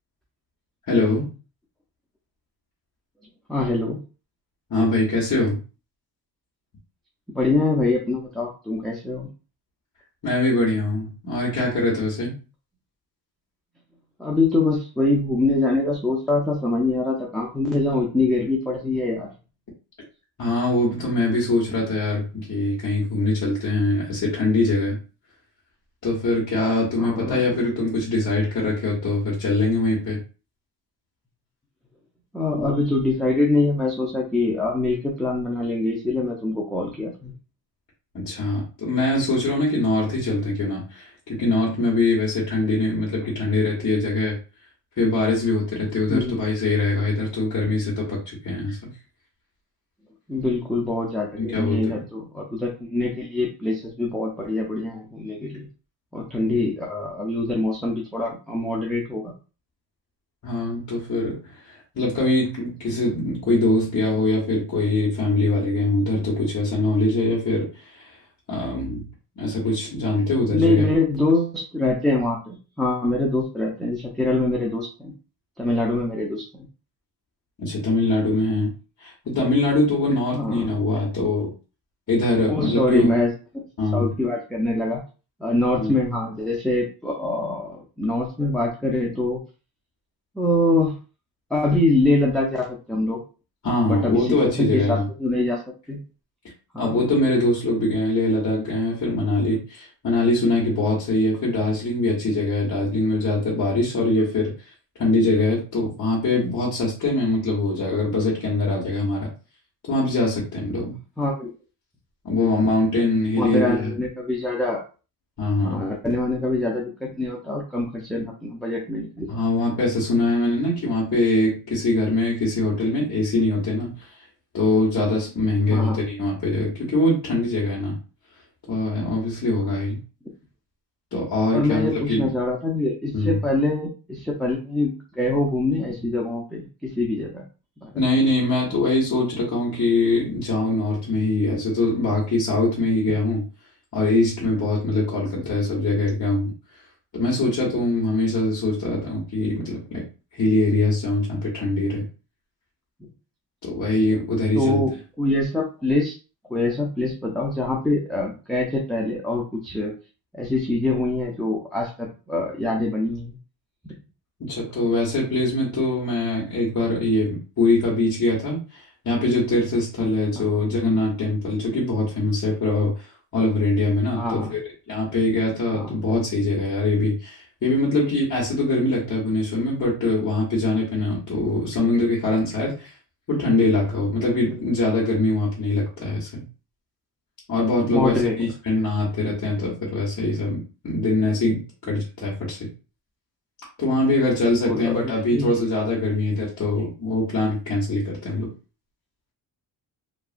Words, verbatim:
Hello. हाँ, hello. हाँ भाई, कैसे हो? बढ़िया है भाई, अपना बताओ, तुम कैसे हो? मैं भी बढ़िया हूँ। और क्या कर रहे थे वैसे? अभी तो बस वही घूमने जाने का सोच रहा था, समझ नहीं आ रहा था कहाँ घूमने जाऊँ, इतनी गर्मी पड़ रही है यार। हाँ, वो भी तो मैं भी सोच रहा था यार कि कहीं घूमने चलते हैं ऐसे ठंडी जगह। तो फिर क्या तुम्हें पता है, हाँ। या फिर तुम कुछ डिसाइड कर रखे हो तो फिर चल लेंगे वहीं पे। अ, अभी तो डिसाइडेड नहीं है, मैं सोचा कि अब मिलके प्लान बना लेंगे, इसीलिए मैं तुमको कॉल किया था। अच्छा, तो मैं सोच रहा हूँ ना कि नॉर्थ ही चलते हैं क्यों ना। क्योंकि नॉर्थ में भी वैसे ठंडी नहीं, मतलब कि ठंडी रहती है जगह। फिर बारिश भी होती रहती है उधर, तो हम्म। भाई सही रहेगा। इधर तो गर्मी से तो पक चुके हैं सब। बिल्कुल, बहुत ज़्यादा तुम क्या गर्मी है बोलते हो? इधर तो, और उधर घूमने के लिए प्लेसेस भी बहुत बढ़िया बढ़िया हैं घूमने के लिए। और ठंडी अ, अभी उधर मौसम भी थोड़ा मॉडरेट होगा। हाँ, तो फिर मतलब कभी किसी कोई दोस्त गया हो या फिर कोई फैमिली वाले गए हों उधर, तो कुछ ऐसा नॉलेज है या फिर अम, ऐसा कुछ जानते हो उधर नहीं, जगह? मेरे दोस्त रहते हैं वहाँ पे। हाँ, मेरे दोस्त रहते हैं, जैसे केरल में मेरे दोस्त हैं, तमिलनाडु में मेरे दोस्त हैं। अच्छा, तमिलनाडु में है। तो तमिलनाडु तो वो नॉर्थ नहीं ना हाँ। हुआ तो इधर ओ मतलब कि। सॉरी, मैं हाँ। साउथ की बात करने लगा। नॉर्थ हाँ। में, हाँ, जैसे नॉर्थ में बात करें तो अ, अभी लेह लद्दाख जा सकते हैं हम लोग। हाँ। हाँ, बट अभी वो तो अच्छी सिचुएशन के जगह है, हिसाब हाँ। से तो नहीं जा सकते। हाँ, हाँ। वो तो मेरे दोस्त लोग भी गए हैं, लेह लद्दाख गए हैं, फिर मनाली। मनाली सुना है कि बहुत सही है। फिर दार्जिलिंग भी अच्छी जगह है। दार्जिलिंग में ज़्यादातर बारिश और ये फिर ठंडी जगह है, तो वहाँ पे बहुत सस्ते में मतलब हो जाएगा, अगर बजट के अंदर आ जाएगा हमारा। तो वहाँ भी जा सकते हैं हम लोग। हाँ, बिल्कुल। वो माउंटेन हिल वहाँ पे एरिया रहने है। वहने का भी ज़्यादा, हाँ। हाँ, हाँ। रहने वहने का भी ज़्यादा दिक्कत नहीं होता और कम खर्चे में अपना बजट में निकल हाँ, जाता है। वहाँ पे ऐसा सुना है मैंने ना कि वहाँ पे किसी घर में किसी होटल में एसी नहीं होते ना, तो ज़्यादा महंगे हाँ, होते हाँ। नहीं वहाँ पे जगह, क्योंकि वो ठंडी जगह है ना। तो ऑब्वियसली होगा ही। तो और और क्या मैं ये मतलब कि। पूछना चाह रहा था कि इससे हम्म। पहले इससे पहले कहीं गए हो घूमने ऐसी जगहों पे, किसी भी जगह भारत नहीं में? नहीं, मैं तो वही सोच रखा हूँ कि जाऊँ नॉर्थ में ही। ऐसे तो बाकी साउथ में ही गया हूँ, और ईस्ट में बहुत मतलब कोलकाता है, सब जगह गया हूँ। तो मैं सोचा, तो हमेशा से सोचता रहता हूँ कि मतलब लाइक हिली एरियाज जाऊँ जहाँ पे ठंडी रहे। तो वही उधर ही तो चलते हैं। कोई ऐसा प्लेस कोई ऐसा प्लेस बताओ जहाँ पे अ, गए थे पहले और कुछ ऐसी चीजें हुई हैं जो आज तक अ, यादें बनी हुई हैं। अच्छा, तो वैसे प्लेस में तो मैं एक बार ये पुरी का बीच गया था। यहाँ पे जो तीर्थ स्थल है, हाँ, जो जगन्नाथ टेम्पल, जो कि बहुत फेमस है पूरा ऑल ओवर इंडिया में ना, हाँ, तो हाँ, फिर यहाँ पे ही गया था। तो हाँ। बहुत सही जगह है यार ये भी। ये भी मतलब कि ऐसे तो गर्मी लगता है भुवनेश्वर में, बट वहाँ पे जाने पे ना, तो समुद्र के कारण शायद वो ठंडे इलाका हो, मतलब कि ज़्यादा गर्मी वहाँ पे नहीं लगता है ऐसे। और बहुत लोग वैसे मॉडरेट बीच है। पे नहाते रहते हैं, तो फिर वैसे ही सब दिन ऐसे ही कट जाता है फट से। तो वहाँ भी अगर चल सकते बिल्कुल, हैं, बट अभी अभी थोड़ा सा ज़्यादा गर्मी है इधर, तो वो प्लान कैंसिल ही करते हैं हम लोग।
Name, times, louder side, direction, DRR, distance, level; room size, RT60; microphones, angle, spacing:
voice 1, 0.9-1.3 4.7-5.6 10.2-12.4 20.4-25.0 26.0-30.2 38.1-44.4 45.0-48.9 51.4-52.0 60.4-68.2 68.5-69.1 69.4-70.9 77.6-78.7 79.0-81.5 82.1-83.2 83.8-84.1 85.7-85.9 93.6-95.0 96.8-104.5 105.0-109.3 109.9-111.0 112.2-113.9 115.4-115.9 119.3-124.1 124.5-128.0 128.7-130.0 131.1-132.3 133.1-133.4 137.9-143.4 143.9-146.5 147.1-150.0 150.3-152.1 153.6-154.8 164.4-173.1 173.3-174.6 174.9-182.9 183.3-186.4 187.5-192.7 193.8-198.5, left 2 dB, 45° left, -5 dB, 1.0 m, -23 dB
voice 2, 3.5-4.0 7.3-9.3 14.2-19.3 27.0-27.6 32.3-37.3 46.1-46.4 50.3-55.7 56.1-59.3 70.5-75.1 75.6-76.7 80.3-80.8 82.5-83.6 83.9-85.0 85.4-89.4 90.4-91.0 91.5-93.2 93.9-95.6 95.9-96.0 96.7-97.0 111.2-111.5 112.3-112.5 113.4-114.8 115.6-119.4 125.7-126.0 131.5-137.4 137.8-137.9 145.4-145.5 154.5-156.1 156.5-159.9 160.3-163.4 170.4-170.5 174.1-174.6 175.7-175.9 184.5-184.6 187.9-188.5 194.6-195.6, left 2 dB, ahead, -3 dB, 0.4 m, -24 dB
2.8 x 2.4 x 2.4 m, 0.33 s
cardioid pair, 135°, 40 cm